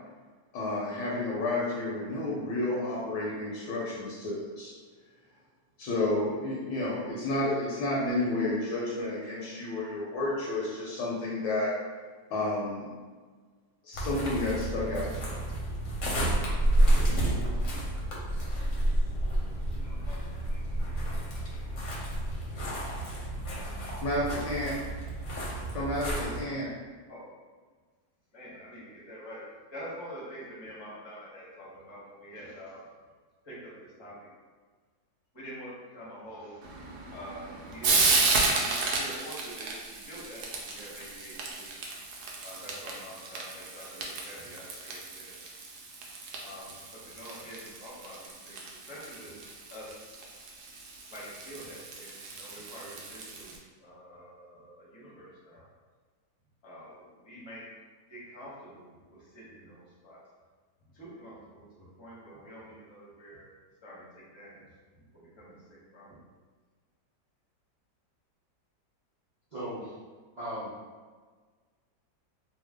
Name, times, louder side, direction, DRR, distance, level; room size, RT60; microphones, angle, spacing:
voice 1, 0.5-4.7 5.8-11.7 12.3-12.9 13.8-15.4 24.0-24.7 25.7-26.7, left 2 dB, 75° left, -5 dB, 1.3 m, -31 dB
sound 1, 13.9-26.4, right 1 dB, 55° left, 0.9 m, -30 dB
voice 2, 19.8-22.1 22.4-22.7 23.7-23.9 25.2-25.8 27.1-27.2 28.3-29.4 29.7-32.8 33.4-33.7 34.0-34.1 35.3-36.8 37.1-41.7 42.4-45.4 46.4-49.3 49.7-50.0 51.1-55.6 56.6-57.7 58.1-60.2 60.9-63.4 63.8-64.6 64.9-66.2, equal, 25° left, -8 dB, 0.6 m, -47 dB
Frying (food), 36.6-53.6, right 3 dB, 70° right, 1.0 m, -33 dB
voice 3, 69.5-69.9 70.4-70.7, equal, 90° right, -12 dB, 0.3 m, -36 dB
3.1 x 2.1 x 3.4 m, 1.5 s
omnidirectional pair, 2.0 m